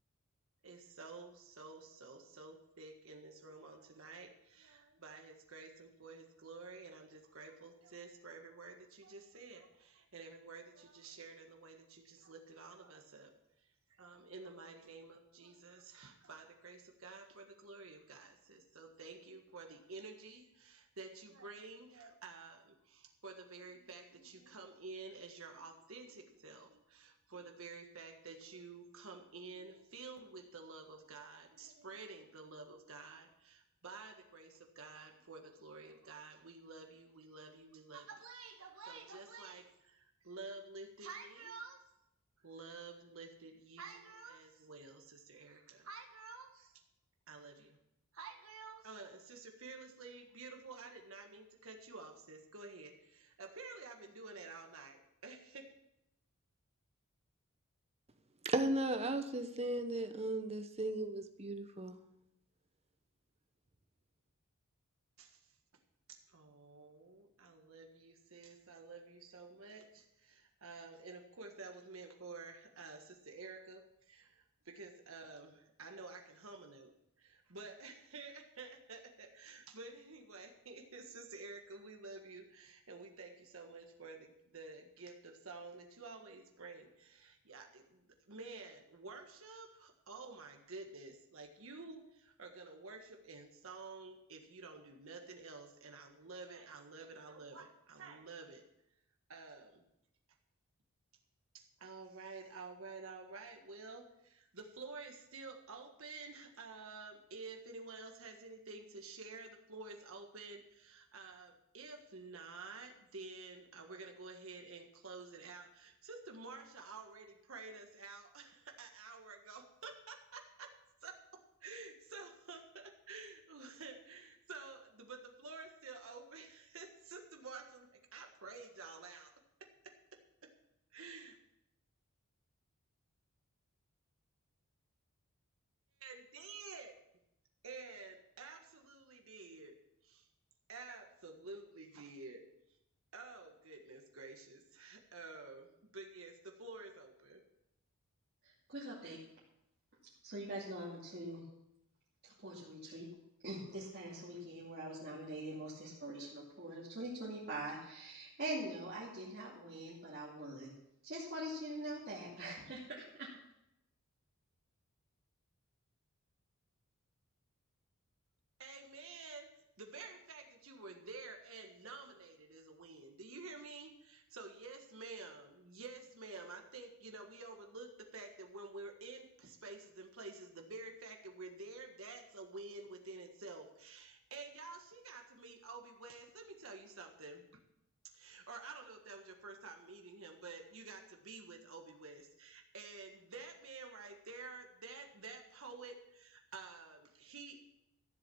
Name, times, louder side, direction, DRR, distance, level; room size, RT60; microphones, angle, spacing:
voice 1, 0.6-13.3 13.9-41.8 42.4-46.8 47.3-47.8 48.1-55.7 65.2-65.4 66.1-76.9 77.2-98.6 99.3-99.8 101.5-120.7 121.0-127.9 128.1-129.3 129.6-129.9 130.4-130.5 130.9-131.4 136.0-136.9 137.6-139.8 140.0-140.3 140.7-142.4 143.1-147.4 168.6-187.6 188.1-197.6, right 3 dB, 65° right, 3 dB, 1.6 m, -51 dB
voice 2, 58.4-62.0, right 1 dB, 30° right, 8 dB, 1.0 m, -36 dB
voice 3, 148.7-149.2 150.2-151.4 152.2-153.1 153.4-160.7 161.0-163.3, right 1 dB, 50° right, -7 dB, 2.7 m, -44 dB
14.0 x 7.6 x 7.0 m, 0.82 s
head